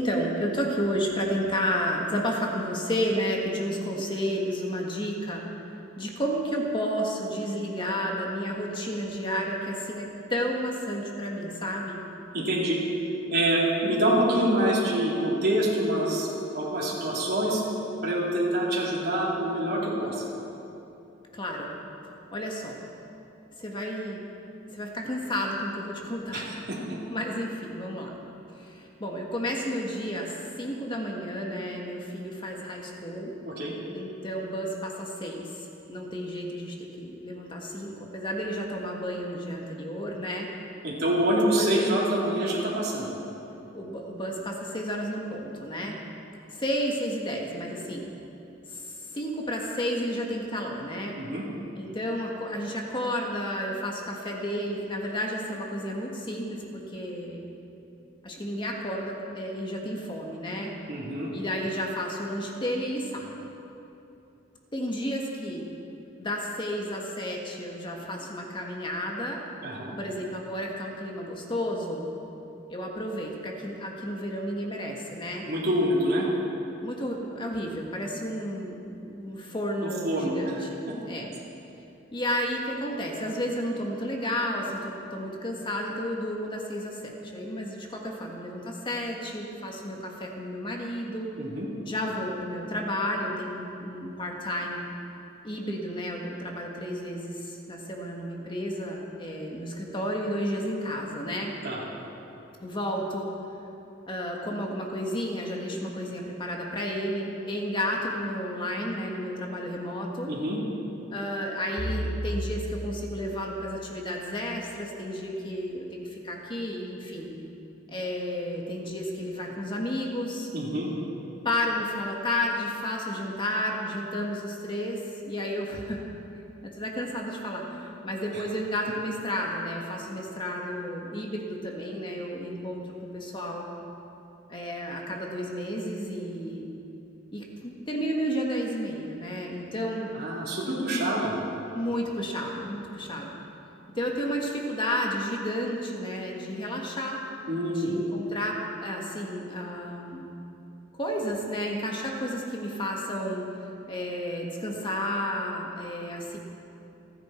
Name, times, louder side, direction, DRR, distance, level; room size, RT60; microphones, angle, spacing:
voice 1, 0.0-5.4 6.0-12.0 21.3-21.7 22.3-22.8 23.6-24.2 24.7-26.6 27.1-28.1 28.5-33.3 33.9-40.5 41.5-41.7 43.7-46.0 46.5-48.1 48.7-51.2 51.7-57.4 58.2-60.7 61.3-63.3 64.7-65.6 66.2-69.4 70.0-72.1 72.7-75.5 76.8-78.8 79.0-81.3 82.1-91.3 91.9-94.8 95.4-101.5 102.6-103.3 104.1-110.3 111.1-117.3 117.9-120.5 121.4-125.0 125.3-126.0 126.7-133.7 134.5-136.6 137.3-140.1 141.7-143.4 143.9-147.2 147.7-150.3 150.9-153.5 153.9-156.4, equal, 25° left, 0 dB, 1.7 m, -32 dB
voice 2, 12.3-12.8 13.3-17.6 18.0-20.2 26.3-26.4 26.9-27.0 33.5-33.7 40.8-43.1 51.2-51.4 60.9-61.3 69.6-70.0 75.5-76.3 79.8-80.5 80.8-80.9 91.4-91.7 101.6-101.8 110.3-110.6 120.5-120.9 140.1-141.3 147.5-147.9, right 1 dB, 55° right, -5 dB, 3.7 m, -26 dB
sound 1, 111.8-114.2, equal, 60° left, 4.0 m, -34 dB
29.5 x 10.0 x 4.5 m, 2.9 s
head